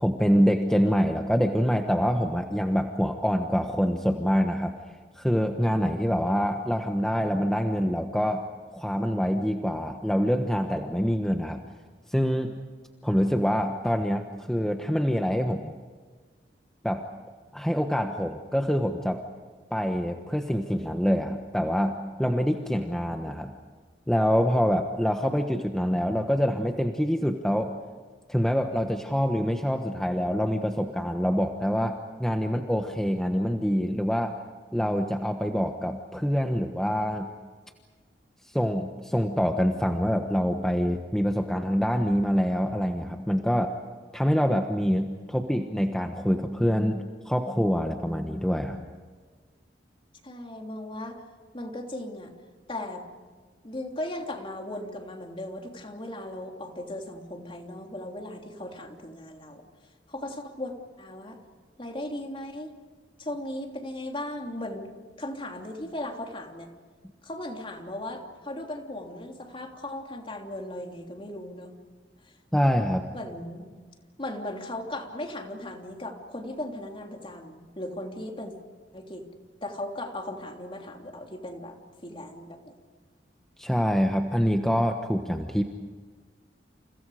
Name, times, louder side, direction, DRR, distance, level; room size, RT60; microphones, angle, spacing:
voice 1, 0.0-4.7 5.1-8.4 8.7-11.6 12.1-12.6 13.0-15.7 16.8-17.0 17.5-19.2 19.7-23.5 24.1-27.7 28.3-34.3 34.7-37.3 38.4-43.8 44.1-48.8 72.5-73.1 83.6-85.6, equal, 5° left, 4 dB, 1.2 m, -25 dB
voice 2, 50.2-51.2 51.5-52.3 52.7-53.0 53.6-59.6 60.1-61.4 61.8-62.7 63.2-64.9 65.2-66.7 67.2-71.7 72.2-72.4 73.1-73.7 74.2-78.5 78.9-79.3 79.6-81.8 82.0-82.7, left 1 dB, 30° left, 2 dB, 3.2 m, -37 dB
30.0 x 30.0 x 5.0 m, 1.5 s
head